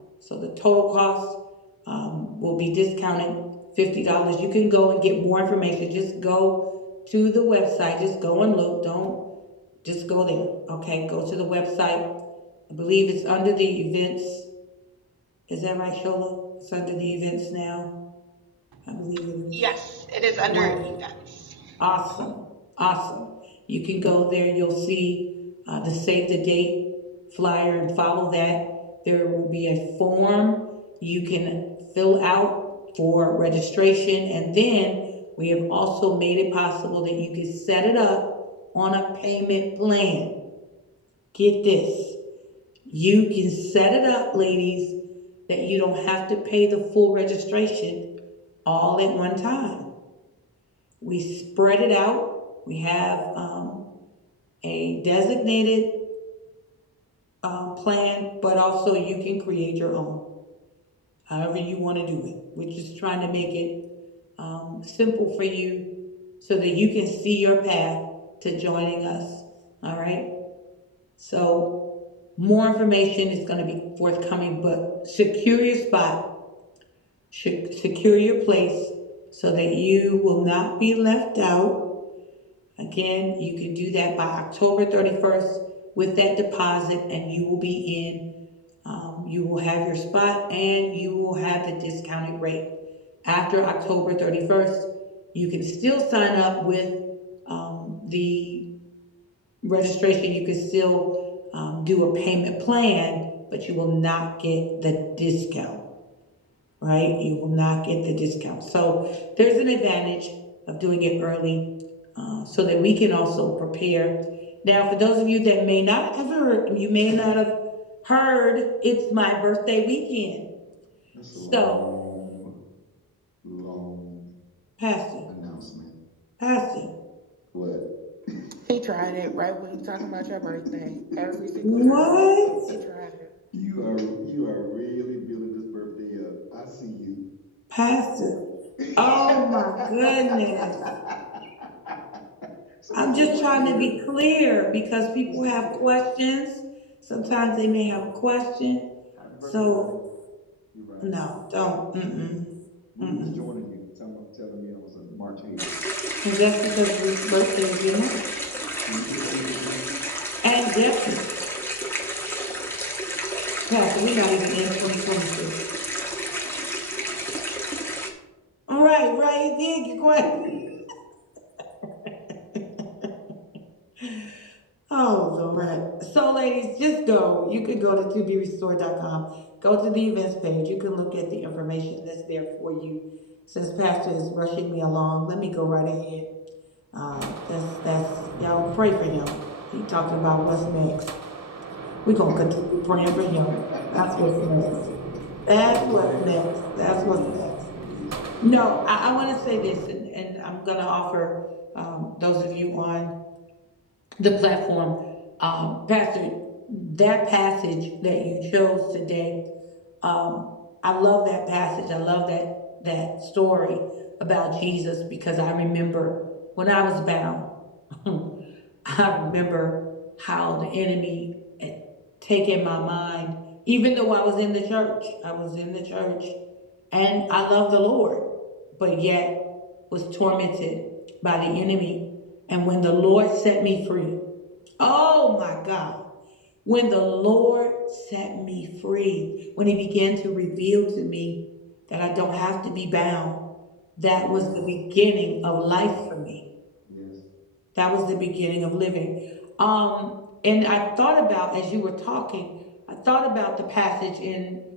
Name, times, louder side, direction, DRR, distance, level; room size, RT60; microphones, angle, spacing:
voice 1, 0.3-1.2 1.9-3.3 3.8-6.5 7.1-9.1 9.8-12.0 12.7-14.4 15.5-16.3 16.7-17.8 18.9-19.6 20.5-20.7 21.8-22.4 22.8-23.3 23.7-25.2 25.7-26.7 27.3-28.6 29.1-30.6 31.0-31.5 31.9-32.5 32.9-35.0 35.4-38.2 38.7-40.3 41.3-42.1 42.9-44.8 45.5-48.0 48.6-49.8 51.0-52.2 52.7-53.9 54.6-55.8 57.4-60.2 61.3-63.7 64.4-65.8 66.5-68.0 68.4-69.2 69.8-70.3 71.2-71.6 72.4-76.2 77.3-78.9 79.3-81.8 82.8-85.6 86.0-88.2 88.8-92.6 93.2-94.8 95.3-96.9 97.5-98.6 99.6-101.0 101.5-103.2 103.5-105.8 106.8-110.3 110.7-111.6 112.2-114.1 114.6-117.5 118.0-120.4 121.5-121.8 124.8-125.2 126.4-126.9 131.6-132.5 137.7-138.3 139.0-140.7 142.9-146.5 147.1-148.8 149.5-149.8 151.0-152.5 153.0-153.4 156.2-158.5 160.4-161.3 163.7-165.5 168.7-170.2 174.0-174.4 174.9-179.2 179.6-183.0 183.5-186.2 186.9-188.1 188.4-189.4 189.7-190.9 192.1-192.5 192.8-193.5 193.9-194.7 195.5-196.4 196.8-197.5 198.4-201.3 201.7-203.1 204.2-204.9 205.4-206.3 206.7-209.3 210.0-210.5 210.8-212.4 212.8-213.8 214.2-216.1 216.6-217.5 218.0-218.2 218.8-219.7 220.2-221.2 221.6-221.7 222.2-223.3 223.7-226.3 226.9-228.2 228.8-229.3 229.9-230.8 231.2-232.0 232.5-234.1 234.8-235.9 236.7-239.2 239.6-241.3 241.9-243.4 244.0-246.4 247.7-249.1 249.6-250.1 250.4-252.5 252.9-254.6, left 1 dB, 40° left, 0 dB, 1.5 m, -22 dB
voice 2, 19.5-21.8 22.2-22.3, right 7 dB, 70° right, 8 dB, 0.7 m, -27 dB
voice 3, 121.1-122.5 123.4-124.3 125.3-125.9 127.5-127.8 128.3-128.6 130.6-131.2 131.8-131.9 132.4-132.5 133.5-137.2 138.8-142.2 142.8-143.9 145.3-145.9 147.2-148.0 149.2-150.0 150.7-151.1 152.1-152.3 153.0-155.7 158.9-159.9 170.2-170.5 192.3-192.5 193.1-193.2 193.5-194.5 195.1-195.2 195.6-196.3 196.9-197.4 197.8-198.8 244.2-244.5 245.8-246.0 246.9-247.2, left 1 dB, 75° left, -1 dB, 1.9 m, -32 dB
voice 4, 128.7-131.5 131.9-132.2 132.7-133.3, right 4 dB, 25° right, 9 dB, 0.5 m, -31 dB
sound 1, 155.6-168.1, equal, 5° left, 0.9 m, -30 dB
sound 2, 187.1-199.9, right 4 dB, 45° right, 0.9 m, -36 dB
11.5 x 7.0 x 2.7 m, 1.2 s
wide cardioid pair, 105°, 38 cm